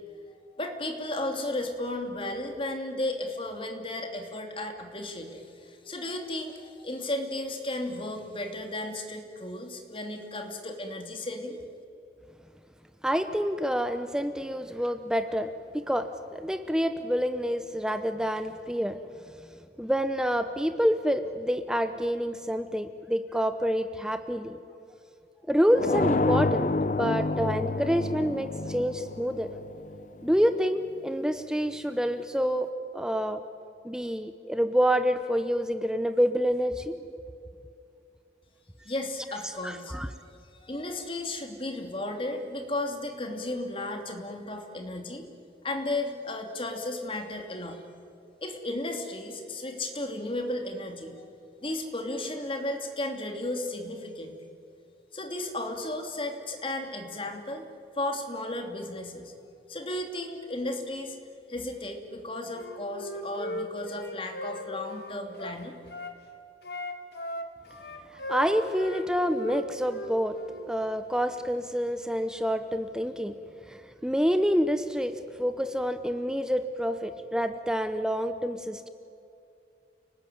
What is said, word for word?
But people also respond well when they effort, when their effort are appreciated. So do you think incentives can work better than strict rules when it comes to energy saving? I think uh, incentives work better because they create willingness rather than fear. When uh, people feel they are gaining something, they cooperate happily. Rules are important, but uh, encouragement makes change smoother. Do you think industry should also uh, be rewarded for using renewable energy? Yes, of course. Industries should be rewarded because they consume large amount of energy and their uh, choices matter a lot. If industries switch to renewable energy, these pollution levels can reduce significantly. So this also sets an example for smaller businesses. So do you think industries hesitate because of cost or because of lack of long-term planning? I feel it a mix of both uh, cost concerns and short term thinking. Many industries focus on immediate profit rather than long term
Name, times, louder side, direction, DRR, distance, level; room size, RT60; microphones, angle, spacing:
voice 1, 0.3-11.6 38.8-40.0 40.6-45.3 45.6-47.8 48.4-51.3 51.6-54.3 55.1-57.7 57.9-59.3 59.7-61.2 61.5-65.8, left 1 dB, 30° left, 4 dB, 2.9 m, -34 dB
voice 2, 13.0-19.0 19.8-24.6 25.5-26.7 27.0-29.5 30.2-33.4 33.8-37.0 39.4-40.1 68.3-70.4 70.7-73.4 73.7-75.1 75.4-78.9, equal, 5° right, 9 dB, 0.8 m, -27 dB
sound 1, 25.7-30.5, left 3 dB, 45° left, 0.6 m, -29 dB
Wind instrument woodwind instrument, 62.5-66.2 66.6-69.1 69.3-70.6, left 1 dB, 65° left, 2.6 m, -38 dB
30.0 x 19.5 x 9.3 m, 2.7 s
head